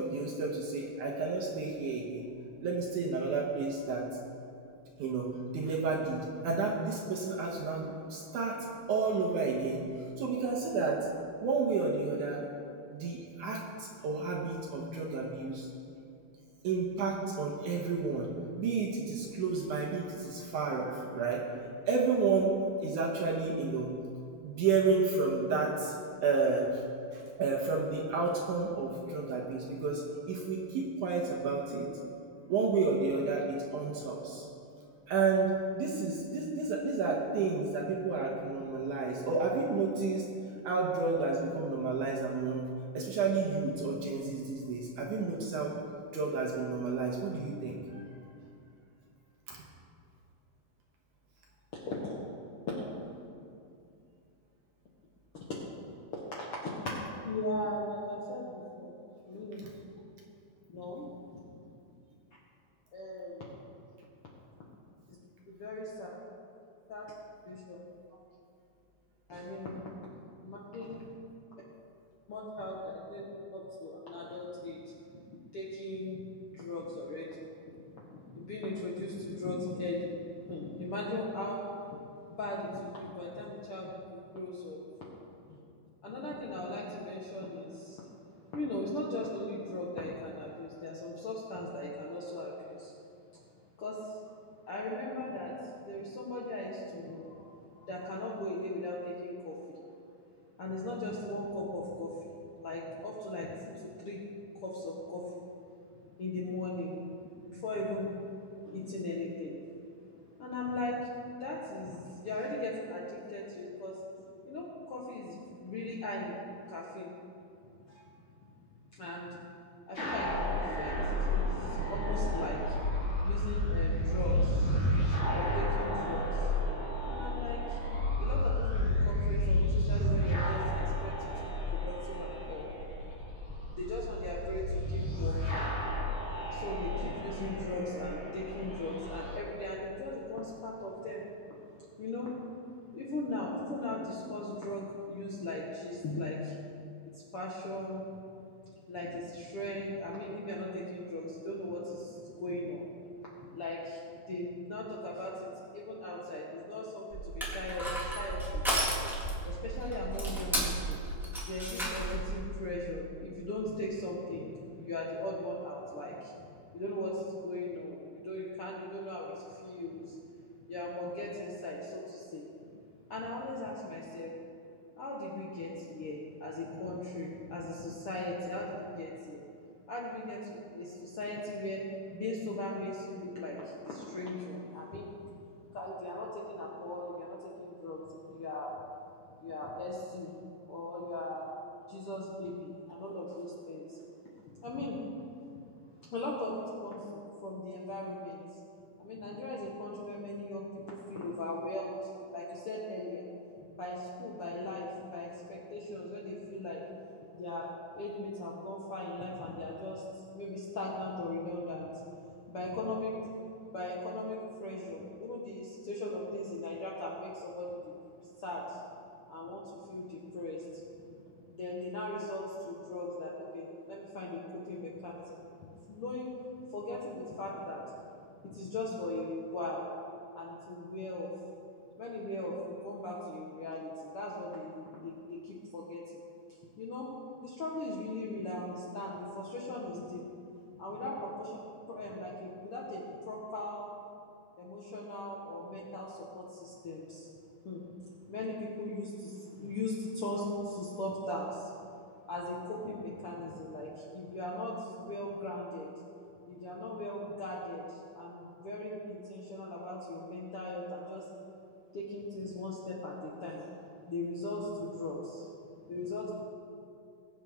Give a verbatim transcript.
Instead to say, I cannot stay here again. Let me stay in another place that you know they never did. And that this person has to now start all over again. So we can see that one way or the other, the act or habit of drug abuse impacts on everyone, be it it is close by, be it it is far off, right? Everyone is actually, you know, bearing from that, uh, uh, from the outcome of drug abuse. Because if we keep quiet about it, one way or the other, it haunts us. And this is this these are these are things that people are normalized. Or have you noticed how drug has become normalized among, especially youth or Gen Zs these days? Have you noticed how drug has been normalized? What do you think? Yeah, like I said before, me, no. Um, it's very sad, sad situation. I mean, imagine much child that is going up to an adult age taking drugs already, being introduced to drugs early. Hmm. Imagine how bad it will be by the time the child grows up. Another thing I would like to mention is, you know, it's not just only drug that you can abuse. There are some substance that you can also abuse. Because I remember that there is somebody I used to know that cannot go a day without taking coffee. And it's not just one cup of coffee, like up to like two to three cups of coffee in the morning before even eating anything. And I'm like, that is, you're already getting addicted to it because, you know, coffee is really high in caffeine. And I feel like the effect is almost like using um, drugs or taking drugs. And I'm like, a lot of people in the corporate world, most especially when your boss expects you to be productive and all, they just want their brain to keep working. So they keep using drugs and taking drugs and every day, and it just becomes part of them. You know, even now, people now discuss drug use like just like it's passion, like it's trend. I mean, if you're not taking drugs, you don't know what is going on. Like they now talk about it even outside. It's not something to be shy of, shy of to do, especially among young people. There's this everything pressure. If you don't take something, you are the odd one out. Like you don't know what is going on. You don't you can't you don't know how it feels. You are more get inside, so to say. And I always ask myself, how did we get here as a country, as a society? How did we get here? How did we get to a society where being sober makes you look like a stranger? I mean, if you are not taking alcohol, if you are not taking drugs, you are you are S U or you are Jesus baby and all of those things. I mean, a lot of it comes from the environment. I mean, Nigeria is a country where many young people feel overwhelmed, like you said earlier, by school, by life, by expectations, where they feel like their age mates have gone far in life and they are just maybe stagnant or redundant. By economic by economic pressure, even the situation of things in Nigeria can make somebody de- sad and want to feel depressed. Then they now resort to drugs that okay, let me find a coping mechanism. Knowing forgetting the fact that it is just for a while and it will wear off. When it wear off, you come back to your reality. That's what they, they, they keep forgetting. You know, the struggle is really real. I understand. The frustration is deep. And without proportion um, like a, without a proper emotional or mental support systems, hmm, many people used to s- use to turn to substance as a coping mechanism. Like if you are not well grounded, if you are not well guarded and very intentional about your mental health and just taking things one step at a time, they resort to drugs. They resort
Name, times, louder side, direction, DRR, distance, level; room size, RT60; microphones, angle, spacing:
voice 1, 0.0-2.3 2.6-4.0 5.0-8.6 8.9-9.9 10.2-11.0 11.4-12.4 12.9-15.7 16.6-21.4 21.9-22.5 22.8-23.9 24.4-25.9 26.2-26.8 27.1-30.0 30.3-31.9 32.5-34.4 35.1-40.2 40.6-45.7 46.1-48.0 49.5-49.6, right 4 dB, 70° right, -1 dB, 2.1 m, -31 dB
voice 2, 51.7-52.1 52.7-53.1 55.5-55.6 56.1-56.9 57.2-58.9 59.2-59.6 60.7-61.0 61.3-61.4 62.9-63.4 65.5-66.1 66.9-67.1 67.4-67.8 69.3-69.8 70.4-71.0 72.3-73.3 73.5-75.2 75.5-77.4 77.7-81.6 81.9-82.0 82.3-84.8 85.5-85.6 86.0-88.0 88.5-92.9 93.8-100.0 100.6-102.3 102.6-104.2 104.5-105.2 106.2-107.0 107.2-108.2 108.6-109.6 110.4-114.0 114.4-116.3 116.7-117.1 117.9-118.2 118.9-119.4 119.9-122.8 123.2-124.8 125.3-126.5 127.1-127.8 128.2-132.7 133.0-133.1 133.5-135.6 136.5-141.2 142.0-142.4 142.9-146.7 147.3-148.0 148.9-153.2 153.4-158.9 159.4-161.0 161.5-170.2 170.7-172.4 173.1-174.3 175.0-179.4 179.9-181.8 182.1-185.3 185.7-188.8 189.4-190.3 190.7-191.5 191.9-194.0 194.5-195.0 195.6-198.4 199.0-203.2 203.7-206.8 207.3-212.0 212.5-213.2 213.6-218.8 219.3-220.8 221.1-225.4 225.7-226.3 226.7-228.0 228.4-229.9 230.3-231.3 232.0-236.2 236.8-237.1 237.4-240.2 240.7-241.6 241.9-243.9 244.6-247.3 247.6-247.8 248.2-251.8 252.3-255.9 256.5-261.2 261.9-263.7 264.1-265.5 265.9-266.3, left 2 dB, 65° left, -4 dB, 1.4 m, -39 dB
sound 1, 119.9-139.4, left 1 dB, 25° left, 1.8 m, -32 dB
Crushing, 157.1-162.3, right 1 dB, ahead, 1.1 m, -34 dB
22.0 x 7.4 x 3.5 m, 2.5 s
omnidirectional pair, 4.4 m